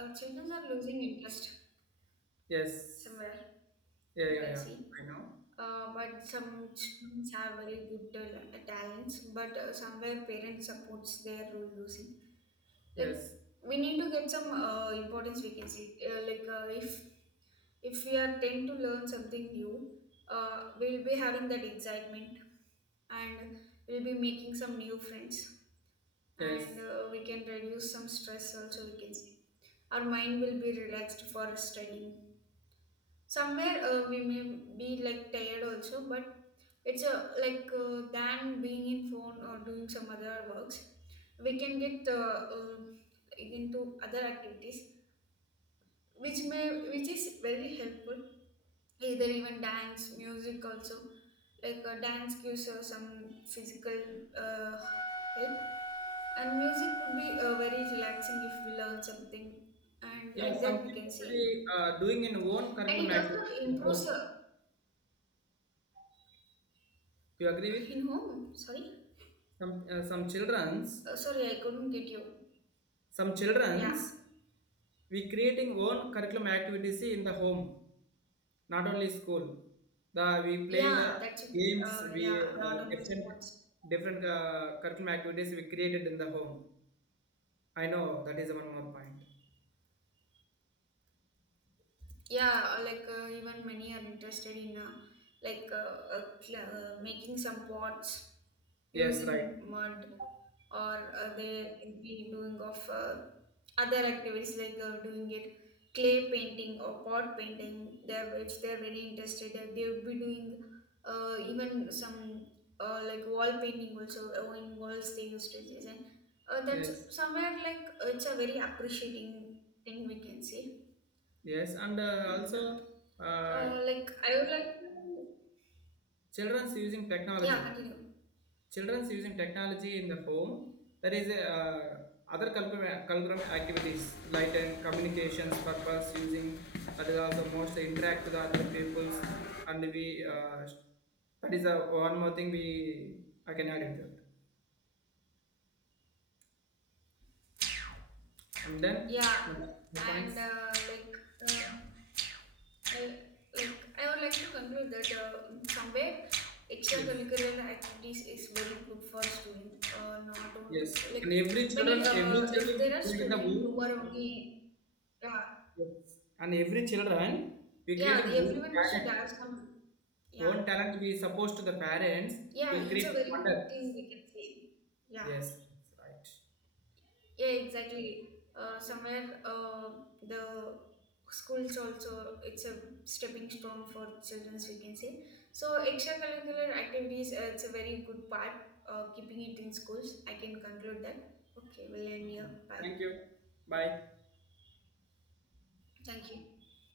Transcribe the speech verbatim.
Uh, children are losing interest Yes. somewhere, Yeah, you yeah, can yeah. see. I know. Uh, but some students have very good uh, talents, but uh, somewhere parents supports their role losing. Like Yes. we need to get some uh, importance. We can see uh, like uh, if if we are tend to learn something new, uh, we'll be having that excitement, and we'll be making some new friends, and Yes. uh, we can reduce some stress. Also, we can see our mind will be relaxed for studying. Somewhere uh, we may be like tired also, but it's a like uh, than being in phone or doing some other works, we can get uh, uh, into other activities which may which is very helpful, either even dance music also, like uh, dance gives uh, some physical uh, help, and music would be uh, very relaxing if we learn something, and Yeah, like that we something can see, actually uh, doing in own and it curriculum also activity in improves home. uh, Do you agree with? in home. Sorry, Some uh, some children's uh, sorry, I couldn't get you. some Yeah. children's we creating own curriculum activities in the home, not only school. The we playing Yeah, the that's it. games, Uh, we yeah, not uh, only different sports. different uh, curriculum activities we created in the home. I know that is one more point. Yeah, uh, like uh, even many are interested in uh, like uh, uh, cl- uh, making some pots Yes, right. using mud, or uh, they can be doing of uh, other activities like uh, doing it clay painting or pot painting. They're which they're very interested. They they would be doing uh, even some uh, like wall painting also. Uh, in walls they used to design. Uh, that's Yes. somewhere like it's a very appreciating thing we can say. Yes, and uh, And uh, also uh, uh, like I would like to, children's using yeah, technology. continue. Children's using technology in the home. There is a, uh, other curriculum curriculum activities like and communications purpose using that is also most interact with other peoples and we uh, that is a one more thing we I can add into it. And then Yeah, the and points. uh, like uh, I like I would like to conclude that uh, somewhere Yes. extracurricular activities is very good for student. Uh, not only Yes. And like every children, many every uh, if children there are creating the students who are own. only, yeah, Yes. And every children we yeah, creating own everyone should talent. have some, Own yeah, talent we supposed to the parents yeah, will it's a create very good wonder. thing we can say. Yeah. Yes, that's right. Yeah, exactly. Uh, somewhere uh, the schools also it's a stepping stone for children, we can say. So extracurricular activities, uh, it's a very good part. Uh, keeping it in schools, I can conclude that. Okay, we'll end here. Bye. Thank you. Bye. Thank you.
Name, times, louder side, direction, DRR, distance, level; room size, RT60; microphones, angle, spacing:
voice 1, 0.0-1.5 3.0-3.4 4.2-4.8 5.6-12.1 13.0-13.1 13.6-17.0 17.8-19.8 20.3-22.4 23.1-25.5 26.4-29.2 29.9-32.1 33.3-36.2 36.8-40.8 41.1-42.8 43.4-44.8 46.1-48.2 49.0-51.0 51.6-55.0 55.4-55.5 56.3-59.5 60.0-61.4 62.9-64.2 66.0-66.1 67.9-68.9 69.2-69.3 71.1-72.3 73.7-73.9 80.7-83.5 92.3-95.1 95.4-98.2 98.9-100.3 100.7-103.2 103.8-105.5 105.9-112.4 112.8-116.0 116.5-119.5 119.9-120.7 122.2-122.6 123.5-125.2 127.4-127.9 139.3-139.4 149.1-149.5 150.0-151.0 151.4-151.8 152.9-153.2 153.5-156.3 156.7-161.2 161.7-164.4 165.2-165.5 168.0-169.6 170.3-170.5 172.5-173.9 174.3-174.5 175.1-175.3 177.4-178.1 178.5-180.7 181.3-188.5 188.8-191.1 191.7-192.9 196.0-196.4 196.6-196.7, right 1 dB, 30° right, 0 dB, 4.4 m, -38 dB
voice 2, 2.5-2.8 4.2-5.3 13.0-13.2 26.4-26.7 60.4-60.9 61.2-63.2 63.7-64.0 67.4-67.9 69.6-71.0 73.2-74.1 75.1-77.8 78.7-79.6 80.1-81.2 81.5-83.2 83.8-86.6 87.8-89.2 98.9-99.4 116.7-117.0 121.4-122.8 123.2-123.7 126.3-127.6 128.7-130.7 131.0-136.6 137.0-139.2 139.7-140.7 141.4-143.2 143.5-144.2 148.6-149.1 149.5-149.7 149.9-150.3 156.9-157.1 160.7-162.7 163.0-163.8 165.8-166.0 166.4-167.5 167.9-169.0 170.4-172.4 172.7-173.6 175.2-175.5 176.0-176.4 192.4-192.5 192.8-193.2 193.7-194.0, right 2 dB, 90° right, 6 dB, 1.7 m, -34 dB
Wind instrument woodwind instrument, 54.7-59.1, right 1 dB, 30° left, 4.2 m, -38 dB
sound 1, 133.4-139.7, left 3 dB, 65° left, 1.3 m, -41 dB
sound 2, 147.6-148.0 148.5-148.9 149.2-149.7 149.9-150.3 150.7-151.0 151.4-152.5 152.8-153.1 153.5-153.8 154.3-154.6 155.0-155.2 155.6-155.9 156.3-156.6 156.8-158.0 158.5-158.8 159.2-159.4 159.8-160.0 160.3-160.6 160.9-161.7 162.0-162.9, right 8 dB, 55° right, 2.0 m, -39 dB
16.0 x 9.1 x 8.0 m, 0.69 s
head